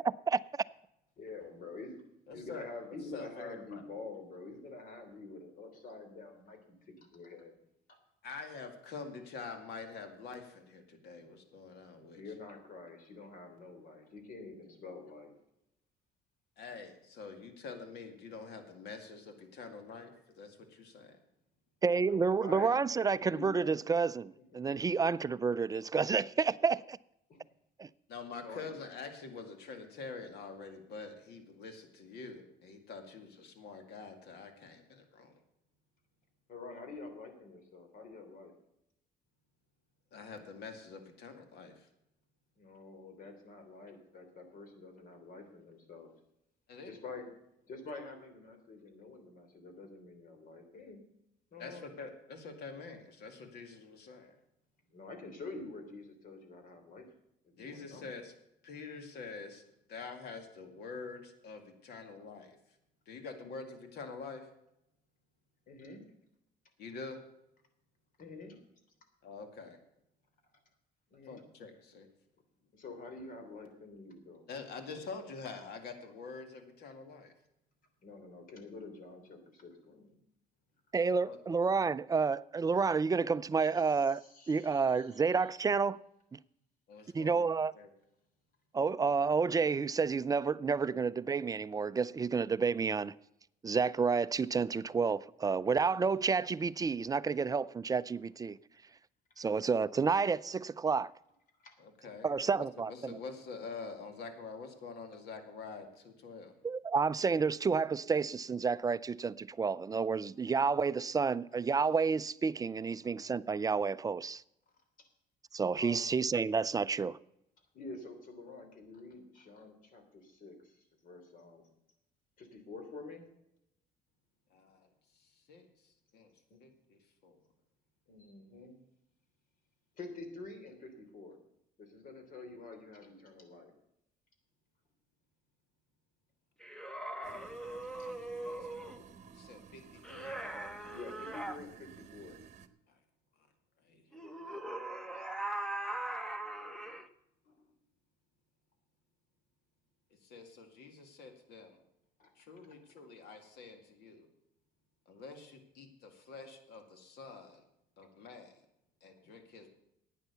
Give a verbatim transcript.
Yeah, bro. He's, he's gonna have he's gonna have you ball, bro. He's gonna have you with an upside down Nike tee to your head. I have come to child might have life in here today. What's going on with you? You're not Christ. You don't have no life. You can't even spell life. Hey, so you telling me you don't have the message of eternal life? That's what you're saying? Hey, LeRon said I converted his cousin, and then he unconverted his cousin. No, my cousin actually was a Trinitarian already, but he listened to you, and he thought you was a smart guy until I came in the room. LeRon, how do you have life in yourself? How do you have life? I have the message of eternal life. No, that's not life. That that person doesn't have life in themselves. Just by just by having the message and knowing the message, that doesn't mean you have life. No. That's what that that's what that means. That's what Jesus was saying. No, I can show you where Jesus tells you how to have life. Jesus says, Peter says, thou hast the words of eternal life. Do you got the words of eternal life? Mm-hmm. You do? Mm-hmm. Oh, okay. Mm-hmm. Check, see. So how do you have life in you, though? I just told you how. I got the words of eternal life. No, no, no. Can you go to John chapter six for me? Hey, LeRon, uh, LeRon, are you going to come to my uh, uh, Zadok's channel? Well, you know, uh, o, uh, O J, who says he's never never going to debate me anymore. I guess he's going to debate me on Zechariah two ten through twelve uh, without no ChatGPT. He's not going to get help from ChatGPT. So it's uh, tonight at six o'clock. Okay. Or seven o'clock. What's the, what's the uh, on Zechariah? What's going on in Zechariah two twelve? I'm saying there's two hypostases in Zechariah two ten through twelve. In other words, Yahweh the Son, Yahweh is speaking, and he's being sent by Yahweh of hosts. So he's he's saying that's not true. Yeah. So, so LeRon, can you read John chapter six, verse um, fifty-four for me? Uh, six and fifty-four. Mm-hmm. fifty-three and fifty-four. This is going to tell you how you have eternal life. You said fifty-three? Yeah, fifty-three and fifty-four. It says, so Jesus said to them, truly, truly, I say unto you, unless you eat the flesh of the Son of Man and drink his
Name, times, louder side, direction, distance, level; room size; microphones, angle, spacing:
voice 1, 1.2-2.0 2.3-7.5 7.9-8.0 12.1-15.3 22.0-22.8 23.2-23.8 24.4-24.6 27.3-27.4 28.4-28.8 36.5-38.5 42.6-46.1 46.8-47.3 47.7-51.0 51.5-51.9 54.9-57.1 57.4-58.1 63.4-63.7 65.7-66.0 68.2-68.6 71.1-71.4 72.7-74.4 74.8-75.3 78.0-80.2 83.6-85.4 99.4-99.5 101.6-101.7 115.7-116.1 117.7-121.7 122.4-123.2 126.5-126.6 128.1-128.8 130.0-131.4 131.8-133.7 137.8-138.1 140.9-142.4 145.1-145.3 147.4-147.7 152.2-152.3, left 3 dB, 55° left, 3.3 m, -48 dB
voice 2, 2.3-2.7 3.1-3.8 8.2-12.2 16.6-21.2 28.1-35.3 40.1-41.9 46.7-47.0 51.6-54.4 57.6-58.3 58.6-59.6 59.9-62.6 63.1-64.5 66.8-67.2 69.2-69.8 71.3-72.1 74.5-77.3 81.2-81.4 86.9-87.9 101.8-106.5 124.5-124.9 125.1-126.3 126.6-127.4 138.8-140.3 142.9-143.0 143.8-144.2 150.2-151.8 152.4-154.3 155.1-157.6 158.0-158.6 159.0-159.8, left 4 dB, 75° left, 2.2 m, -47 dB
voice 3, 21.8-27.0 27.8-27.9 80.9-84.2 84.5-86.0 86.3-86.4 87.1-87.7 88.7-93.1 93.6-98.6 99.4-101.1 102.2-103.2 106.6-114.4 115.5-117.2, right 5 dB, 20° right, 0.4 m, -30 dB
sound 1, 136.6-139.0 140.0-141.6 144.1-147.1, right 1 dB, 5° left, 1.1 m, -40 dB
sound 2, 137.2-142.7, right 6 dB, 45° right, 1.1 m, -55 dB
11.5 x 9.2 x 6.9 m
cardioid pair, 110°, 17 cm